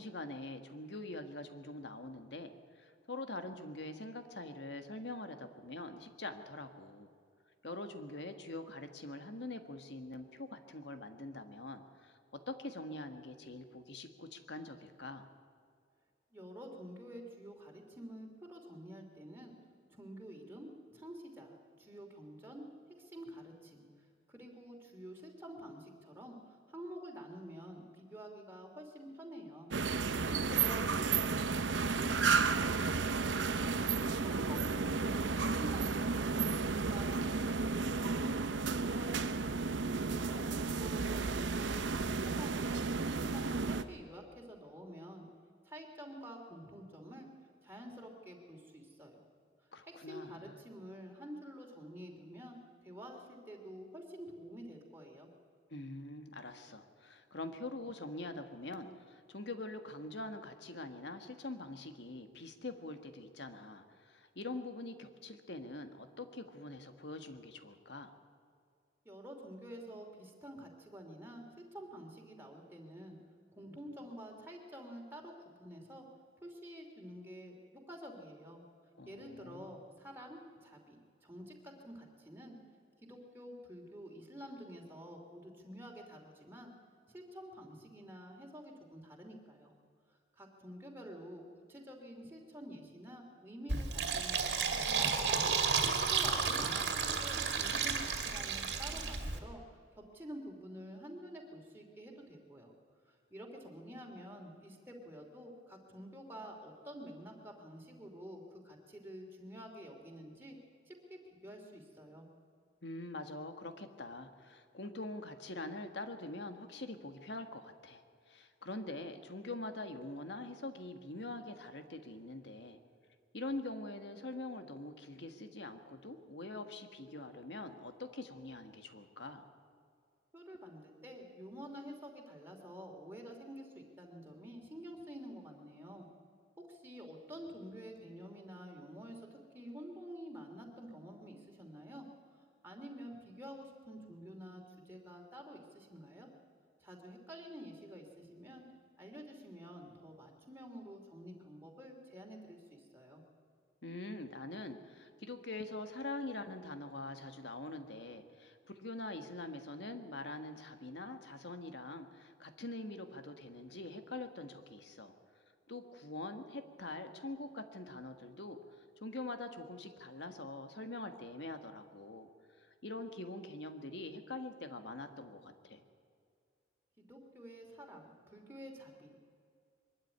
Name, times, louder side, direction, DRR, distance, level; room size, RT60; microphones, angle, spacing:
voice 1, 0.0-2.5 2.8-7.1 7.6-12.1 12.5-15.3 30.1-31.0 49.7-50.6 55.7-68.1 79.0-79.7 96.2-96.7 112.8-118.0 118.3-122.8 123.3-129.5 153.8-165.1 165.7-168.6 169.0-172.3 172.8-175.8, left 2 dB, 70° left, 8 dB, 1.5 m, -44 dB
voice 2, 16.3-19.5 19.9-22.7 23.0-23.9 24.3-29.7 30.2-33.0 33.5-35.0 35.4-39.6 40.2-45.3 45.6-47.3 47.6-49.2 50.1-55.3 69.0-73.2 73.5-76.0 76.4-77.5 77.9-78.6 79.1-82.6 83.0-86.7 87.1-89.7 90.4-91.4 91.7-95.5 96.0-99.6 99.9-102.7 103.0-110.6 110.9-112.3 130.3-136.1 136.6-142.1 142.3-146.3 146.8-148.6 149.0-153.2 177.0-179.2, equal, 15° right, 1 dB, 2.8 m, -49 dB
sound 1, 29.7-43.8, right 4 dB, 85° right, 0.8 m, -33 dB
Fill (with liquid), 93.7-99.4, right 5 dB, 70° right, 2.3 m, -32 dB
22.5 x 12.5 x 9.8 m, 2.2 s
head